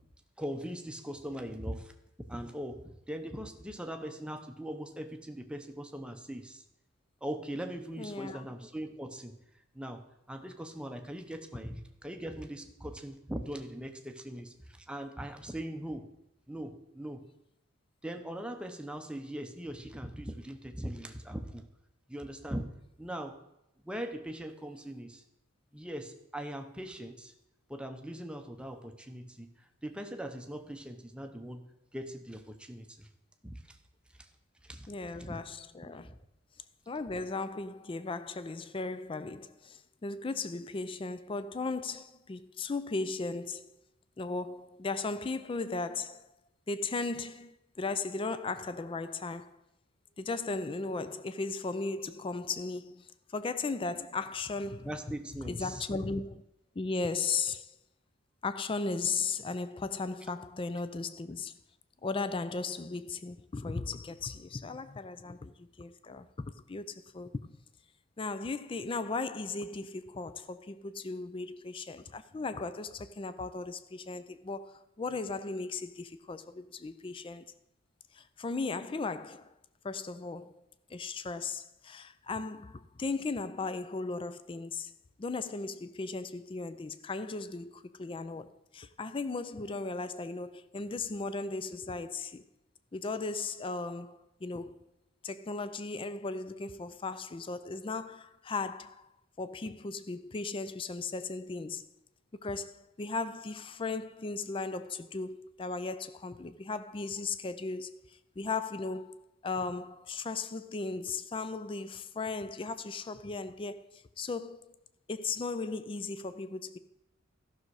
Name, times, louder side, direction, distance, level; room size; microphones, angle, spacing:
voice 1, 0.4-2.0 2.3-6.6 7.2-9.3 9.7-16.2 16.5-17.2 18.0-21.7 22.1-22.7 23.0-23.5 23.8-25.2 25.7-27.3 27.7-33.1 33.4-33.8 34.2-34.3 34.6-34.9 35.2-35.4 35.8-36.2 54.8-55.9, equal, 5° right, 0.7 m, -41 dB
voice 2, 8.0-8.5 34.9-36.1 36.9-43.7 44.2-46.3 46.7-49.6 50.2-54.9 55.4-56.4 56.8-57.7 58.4-61.6 62.0-67.5 68.2-77.5 78.1-79.5 79.8-80.6 80.9-84.9 85.2-92.4 92.9-94.8 95.2-99.1 99.4-101.9 102.4-114.7 115.1-116.8, left 3 dB, 25° left, 0.4 m, -36 dB
14.0 x 6.3 x 4.7 m
head